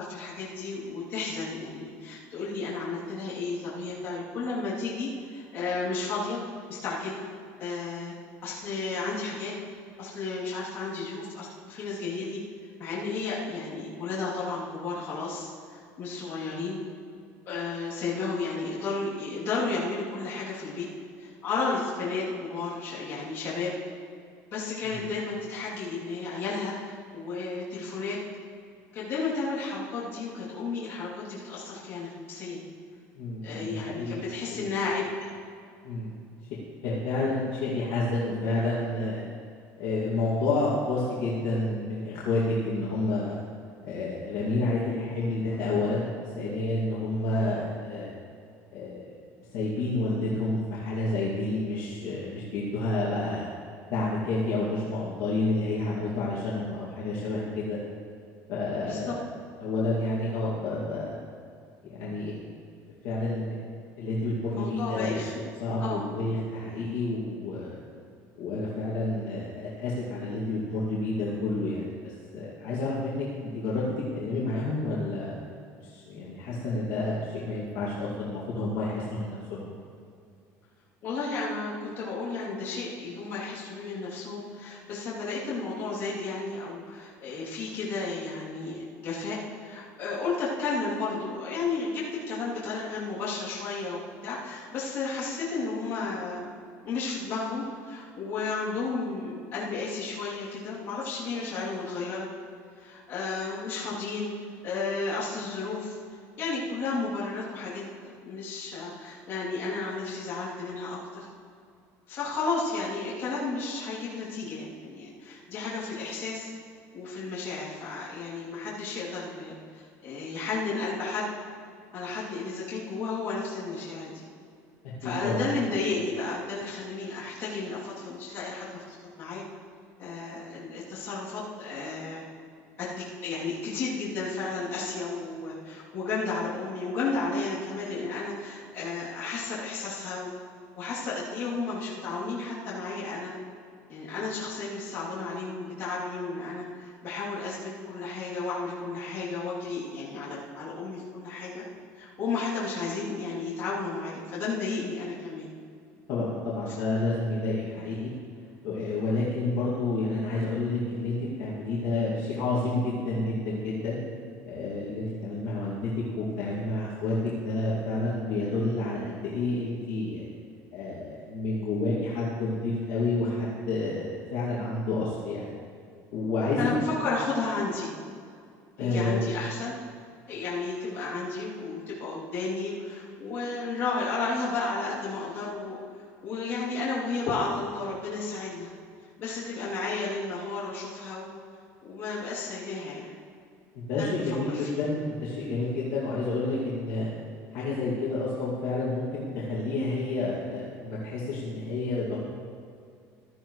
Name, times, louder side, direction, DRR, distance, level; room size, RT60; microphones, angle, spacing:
voice 1, 0.0-6.4 6.7-7.2 7.6-8.1 8.4-9.5 10.0-12.4 12.8-16.8 17.5-20.9 21.2-23.7 24.5-28.2 28.9-32.6 33.4-35.3 58.8-59.1 64.5-65.4 65.8-66.0 81.0-96.4 96.8-102.3 102.8-104.3 104.6-105.9 106.4-107.8 108.2-111.3 112.1-116.5 116.9-121.3 121.9-124.2 125.0-129.4 130.0-132.2 132.8-140.3 140.7-143.3 143.9-151.6 151.9-155.5 176.6-177.9 178.8-179.8 180.3-185.8 186.2-188.7 189.2-191.3 191.8-193.1 194.0-194.7, left 4 dB, 40° left, -9 dB, 2.9 m, -33 dB
voice 2, 33.2-34.1 34.5-34.7 35.8-36.1 36.8-39.3 39.8-43.4 43.8-48.2 48.7-49.2 49.5-53.5 53.9-57.8 58.5-59.2 59.6-61.1 61.9-62.4 63.0-63.6 64.0-67.8 68.4-73.8 74.1-75.4 75.8-79.7 125.0-125.5 156.1-158.1 158.6-164.0 164.5-170.3 170.7-175.5 176.1-176.7 178.8-179.3 193.8-197.1 197.5-202.2, left 2 dB, 65° left, -7 dB, 2.2 m, -29 dB
16.5 x 13.0 x 3.2 m, 2.3 s
cardioid pair, 175°, 6 cm